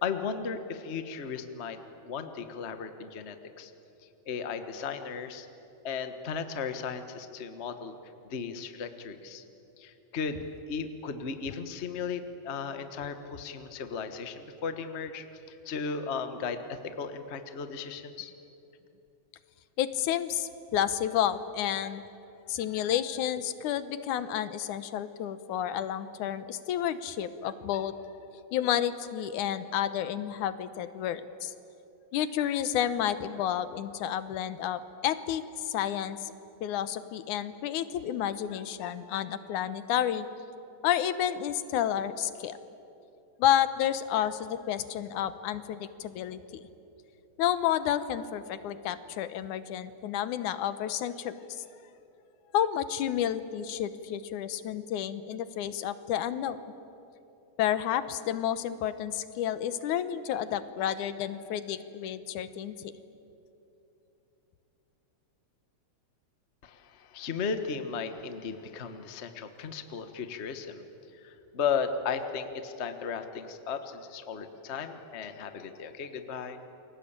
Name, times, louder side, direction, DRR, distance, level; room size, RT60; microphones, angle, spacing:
voice 1, 0.0-3.7 4.3-5.5 5.8-8.0 8.2-9.4 9.8-10.4 10.7-18.3 66.6-70.8 71.2-76.6, left 6 dB, 40° left, 9 dB, 0.9 m, -35 dB
voice 2, 19.8-22.0 22.5-27.9 28.5-31.5 32.1-36.3 36.6-40.3 40.8-42.6 43.4-46.4 47.4-51.6 52.5-56.6 57.6-62.9, left 10 dB, 85° left, 13 dB, 2.5 m, -30 dB
29.0 x 22.5 x 8.9 m, 2.9 s
omnidirectional pair, 3.4 m